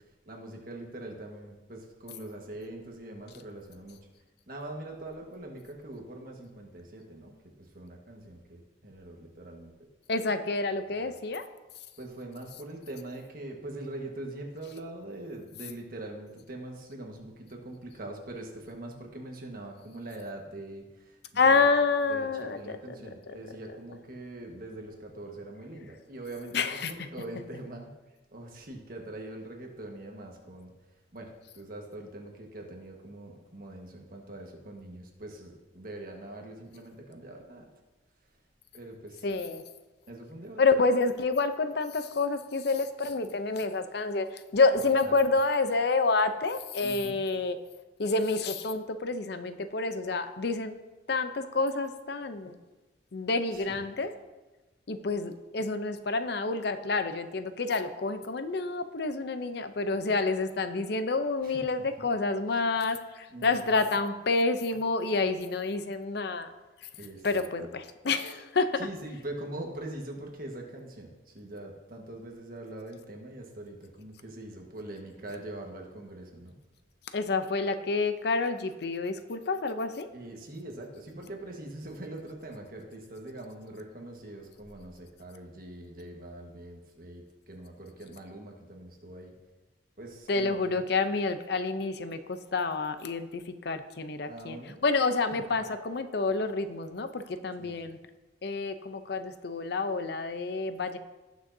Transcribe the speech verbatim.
la música literal también, pues con los acentos y demás se relaciona mucho. Nada más mira toda la polémica que hubo por Más cincuenta y siete, ¿no? Que pues fue una canción que generó literalmente. ¿Esa qué era lo que decía? Pues fue más por el tema de que, pues el reggaetón siempre ha hablado de, de literalmente temas, digamos, un poquito complicados, pero este fue más porque mencionaba como la edad de, de, ah, de la chica en la canción. Decía como que desde los catorce era muy linda. Y obviamente todo el tema, oh sí, que ha traído el reggaetón y demás con, bueno, tú sabes todo el tema que, que ha tenido como, como denso en cuanto a eso con niños, pues deberían haberle simplemente cambiado la edad. Pero pues... Sí. Eso fue un debate. Pero pues es que igual con tantas cosas que se les permiten en esas canciones. Yo sí me acuerdo de ese debate eh, y se me hizo tonto precisamente por eso. O sea, dicen tantas cosas tan denigrantes y pues eso no es para nada vulgar. Claro, yo entiendo que ya lo cogen como, no, pero es una niña. Pero o sea, les están diciendo miles de cosas más, las tratan pésimo y ahí sí no dicen nada. Pero pues bueno. Sí, sí, fue como preciso porque esa canción, sí, ya tantas veces se ha hablado del tema y hasta ahorita como que se hizo polémica llevarla al Congreso, ¿no? ¿Esa fue la que Karol G pidió disculpas, algo así? Eh, sí, exacto, sí, porque preciso ese fue el otro tema, que artistas, digamos, muy reconocidos como, no sé, Karol G, J Balvin, eh, que no me acuerdo quién, Maluma, que también estuvo ahí. Pues, te lo juro que a mí al, al inicio me costaba identificar quién era ah, quién. Bueno, o sea, me pasa como en todos los ritmos, ¿no? Porque también... Eh, como cuando estuvo la ola de Valle,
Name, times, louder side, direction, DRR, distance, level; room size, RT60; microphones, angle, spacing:
voice 1, 0.3-4.0 4.5-7.3 7.7-9.7 10.9-11.1 12.0-20.8 21.5-21.6 22.1-22.3 22.5-26.6 26.9-27.9 28.3-30.7 31.1-37.6 38.7-39.2 40.1-40.6 46.8-47.2 53.7-53.8 63.3-63.6 67.0-67.2 68.8-71.1 71.3-76.5 80.1-87.2 87.5-89.3 90.0-90.8 94.3-94.7 97.6-97.8, right 1 dB, 50° right, 1 dB, 1.5 m, -42 dB
voice 2, 10.1-11.5 21.4-23.4 23.7-23.8 26.5-27.1 39.2-39.6 40.6-47.6 48.0-50.8 51.1-52.6 53.1-54.1 54.9-66.5 67.2-68.9 77.1-80.1 90.3-98.0 98.4-101.0, left 3 dB, 60° left, 10 dB, 0.6 m, -28 dB
18.0 x 6.2 x 2.7 m, 1.1 s
head